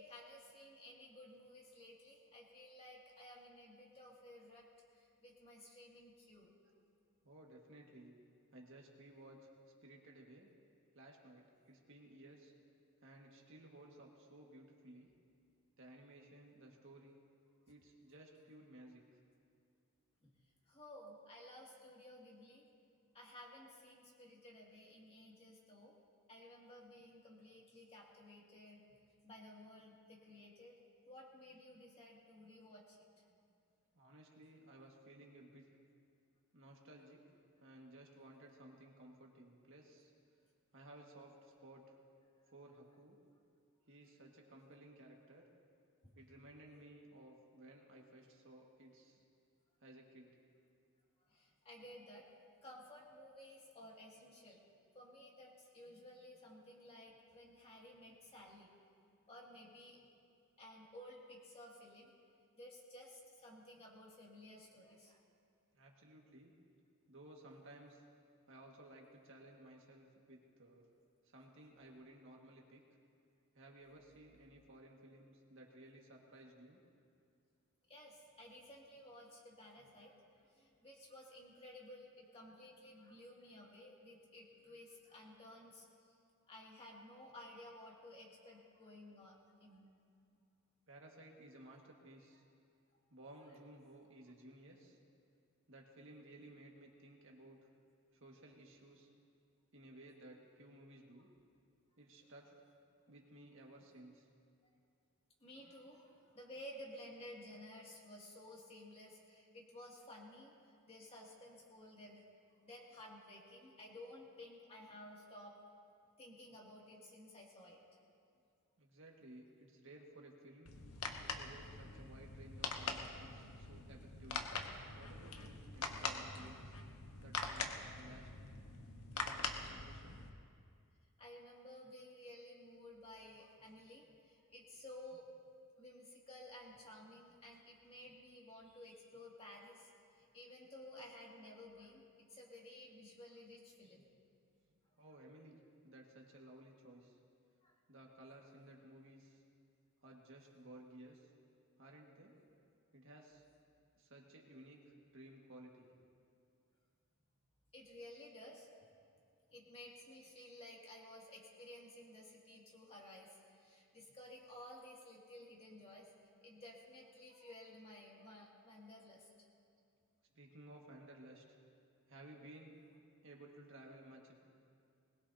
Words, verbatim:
Have you seen any good movies lately? I feel like I am in a bit of a rut with my streaming queue. Oh, definitely. I just rewatched Spirited Away last night. It's been years and it still holds up so beautifully. The animation, the story, it's just pure magic. Oh, I love Studio Ghibli. I haven't seen Spirited Away in ages though. I remember being completely captivated by the world they created. What made you decide to rewatch it? Honestly, I was feeling a bit nostalgic and just wanted something comforting. Plus, I have a soft spot for Haku. He is such a compelling character. It reminded me of when I first saw it as a kid. I get that. Comfort movies are essential. For me, that's usually something like When Harry Met Sally, or maybe an old Pixar film. There's just something about familiar stories. Absolutely. Though sometimes I also like to challenge myself with uh, something I wouldn't normally pick. Have you ever seen any foreign films that really surprised you? Yes, I recently watched The Parasite, which was incredible. It completely blew me away with its twists and turns. I had no idea what to expect going on in. Parasite is a masterpiece. Bong Joon-ho is a genius. That film really made me think about social issues in a way that few movies do. It stuck with me ever since. Me too. The way they blended genres was so seamless. It was funny, their suspenseful, their then heartbreaking. I don't think I have stopped thinking about it since I saw it. Exactly, it's rare for a film to present such a wide range of emotions so effectively. What about you? Any foreign films that really last lasted an impression? I remember being really moved by Emily. It's so whimsical and charming, and it made me want to explore Paris, even though I had never been. It's a very visually rich film. Oh, Emily, that's such a lovely choice. The colors in that movies are just gorgeous, aren't they? It has such a unique dream quality. It really does. It makes me feel like I was experiencing the city through her eyes, discovering all these little hidden joys. It definitely fueled my wa- wanderlust. Speaking of wanderlust, have you been able to travel much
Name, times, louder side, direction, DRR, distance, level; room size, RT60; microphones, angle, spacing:
voice 1, 0.0-4.7 4.9-6.5 20.2-20.3 20.7-22.6 23.1-25.9 26.3-29.0 29.2-30.8 31.1-33.2 51.3-52.3 52.6-54.6 54.9-58.7 59.3-60.0 60.6-62.1 62.6-65.2 77.9-86.2 86.5-89.9 103.1-103.2 105.4-112.2 112.6-115.5 116.2-117.8 131.2-135.3 135.8-142.0 142.3-144.1 147.6-147.8 157.7-158.7 159.5-166.1 166.4-169.3, left 1 dB, 25° left, -3 dB, 2.4 m, -55 dB
voice 2, 7.2-8.1 8.5-9.4 9.8-10.5 10.9-12.5 13.0-15.1 15.8-17.2 17.7-19.2 33.9-35.7 36.5-37.2 37.6-40.1 40.7-42.0 42.5-43.2 43.9-45.5 46.2-49.2 49.8-50.4 65.7-66.5 67.1-68.0 68.5-70.8 71.3-72.8 73.5-76.8 84.7-84.8 90.9-92.4 93.1-95.0 95.7-97.6 98.1-99.1 99.7-101.3 102.0-102.6 103.1-104.3 118.8-120.7 121.2-124.5 125.0-126.7 127.2-128.3 129.1-130.2 145.0-145.6 145.8-147.2 147.9-149.4 150.0-151.3 151.8-152.3 152.9-153.4 154.0-155.9 170.4-171.4 172.1-172.8 173.2-174.3, right 1 dB, 60° right, 0 dB, 1.8 m, -58 dB
sound 1, 120.7-130.3, left 4 dB, 90° left, 1.2 m, -44 dB
21.0 x 20.5 x 2.8 m, 2.3 s
head